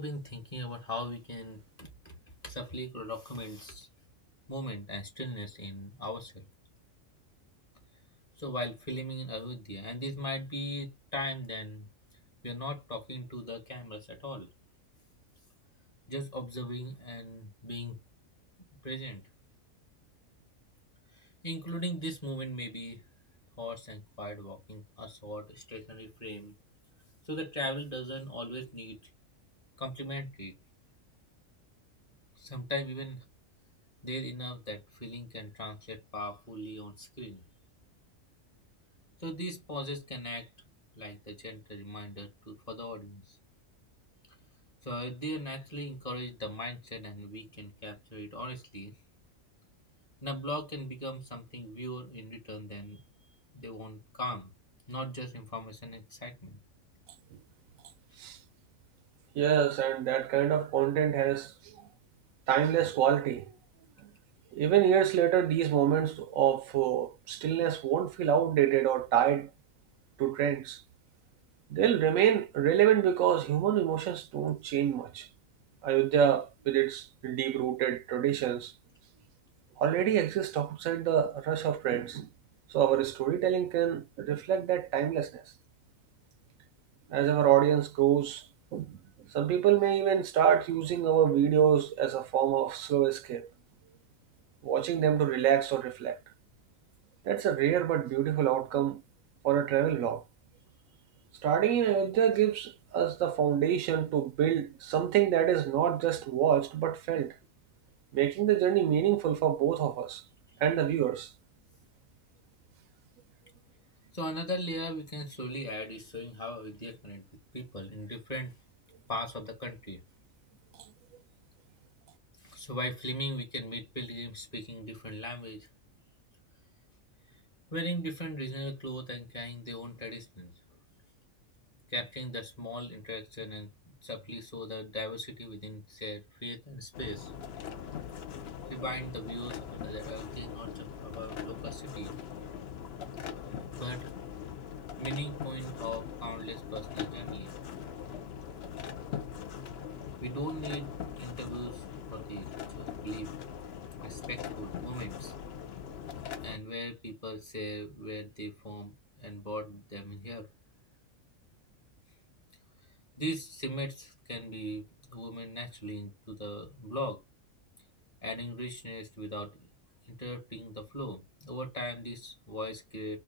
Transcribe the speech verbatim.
Been thinking about how we can safely document movement and stillness in ourselves. So while filming in Ayodhya, and this might be time then we are not talking to the cameras at all, just observing and being present, including this movement maybe horse and quiet walking, a short stationary frame. So the travel doesn't always need complementary. Sometimes even there enough that feeling can translate powerfully on screen. So these pauses can act like the gentle reminder to for the audience. So they naturally encourage the mindset and we can capture it honestly. And a blog can become something viewer in return then they want calm, not just information and excitement. Yes, and that kind of content has timeless quality. Even years later, these moments of uh, stillness won't feel outdated or tied to trends. They'll remain relevant because human emotions don't change much. Ayodhya, with its deep rooted traditions, already exists outside the rush of trends. So, our storytelling can reflect that timelessness. As our audience grows, some people may even start using our videos as a form of slow escape, watching them to relax or reflect. That's a rare but beautiful outcome for a travel vlog. Starting in Ayodhya gives us the foundation to build something that is not just watched but felt, making the journey meaningful for both of us and the viewers. So another layer we can slowly add is showing how Vidya connect with people in different parts of the country. So by filming we can meet pilgrims speaking different language, wearing different regional clothes and carrying their own traditions. Capturing the small interaction and subtly show the diversity within shared faith and space. Remind the viewers that Ayodhya is not just about local city, but meaning point of countless personal journeys. We don't need interviews for this, just believe respectful moments and where people say where they from and brought them here. These cements can be woven naturally into the blog, adding richness without interrupting the flow. Over time, this voice creates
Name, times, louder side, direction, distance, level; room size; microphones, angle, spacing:
voice 1, 0.0-2.2 2.4-3.9 4.5-6.5 8.4-11.9 12.4-14.5 16.1-18.0 18.8-19.2 21.1-23.0 23.6-26.5 27.2-29.0 29.8-30.5 32.4-33.2 34.0-37.4 39.2-40.5 40.9-43.4 44.8-48.9 50.2-53.0 53.5-54.5 54.9-56.6 114.1-117.2 117.5-118.5 119.1-120.0 122.4-125.7 127.7-130.5 131.9-133.7 134.0-137.3 138.7-142.1 143.7-144.0 145.0-147.5 150.2-151.8 152.1-152.5 152.8-153.3 154.0-155.3 156.1-160.5 163.2-167.2 168.2-169.7 170.0-173.2, equal, 30° left, 1.4 m, -39 dB
voice 2, 59.4-61.5 62.5-63.5 64.5-69.5 70.2-70.8 71.7-75.3 75.8-78.7 79.8-82.3 82.7-85.4 87.1-88.4 88.7-89.0 89.3-93.5 94.6-96.2 97.2-99.0 99.4-100.2 101.4-107.3 108.1-110.2 110.6-111.3, right 10 dB, 80° right, 1.0 m, -27 dB
sound 1, 136.9-156.6, left 8 dB, 60° left, 0.7 m, -41 dB
4.5 x 2.6 x 2.6 m
omnidirectional pair, 1.4 m